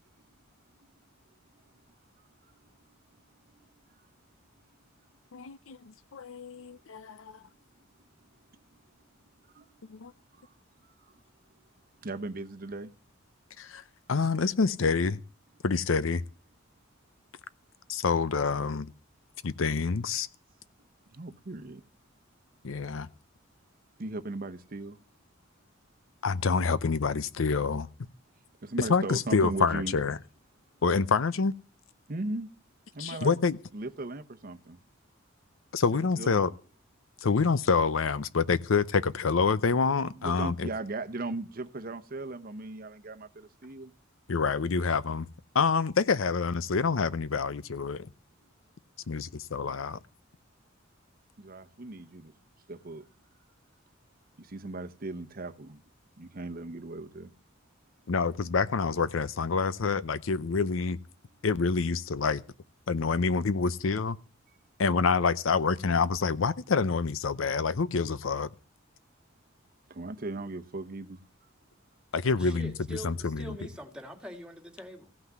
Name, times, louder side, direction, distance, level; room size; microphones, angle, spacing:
voice 1, 2.5-3.7 6.7-6.8 8.5-8.6 9.5-10.5 11.1-11.2 12.0-12.9 21.1-21.8 24.0-25.0 28.6-30.0 32.1-32.5 32.9-33.4 33.7-34.8 36.2-36.5 40.2-43.9 51.4-52.3 52.7-53.1 54.4-55.8 56.2-57.3 69.9-71.2, right 2 dB, 45° right, 0.9 m, -38 dB
voice 2, 5.3-7.4 9.9-10.1 13.6-13.8 14.1-15.2 15.6-16.2 17.9-18.9 19.4-20.3 22.6-23.1 26.2-27.9 28.9-30.2 30.8-31.5 33.0-33.6 35.7-36.5 37.2-40.7 44.3-45.3 45.5-48.1 49.1-50.0 58.1-61.0 61.4-62.4 62.9-64.2 64.8-68.5 72.1-73.6, left 5 dB, 75° left, 0.6 m, -27 dB
voice 3, 72.4-75.1, right 1 dB, 5° right, 1.9 m, -44 dB
16.0 x 5.9 x 8.0 m
head